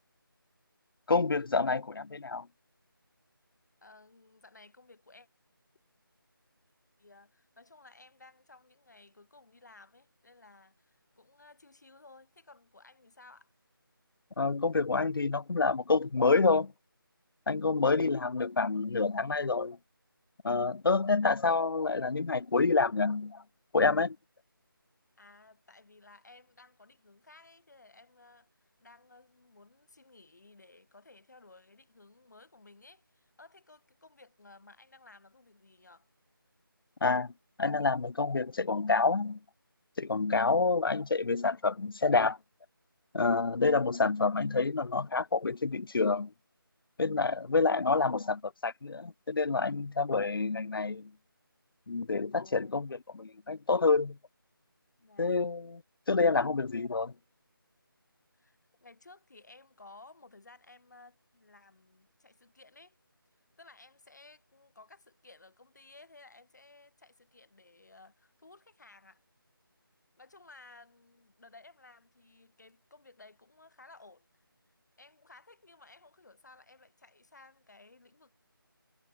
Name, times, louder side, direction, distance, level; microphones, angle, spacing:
voice 1, 1.1-2.5 14.4-16.7 17.5-19.8 20.4-23.4 23.7-24.2 37.0-37.3 37.6-39.4 40.0-42.4 43.1-46.3 47.0-51.1 51.9-54.2 55.2-55.8 56.1-57.1, left 4 dB, 70° left, 0.5 m, -28 dB
voice 2, 3.8-5.3 7.0-13.5 25.2-36.1 48.0-48.5 52.4-52.8 55.0-55.3 58.3-63.0 63.6-69.2 70.2-74.3 75.0-78.3, left 3 dB, 50° left, 7.2 m, -57 dB
figure-of-eight pair, 175°, 12 cm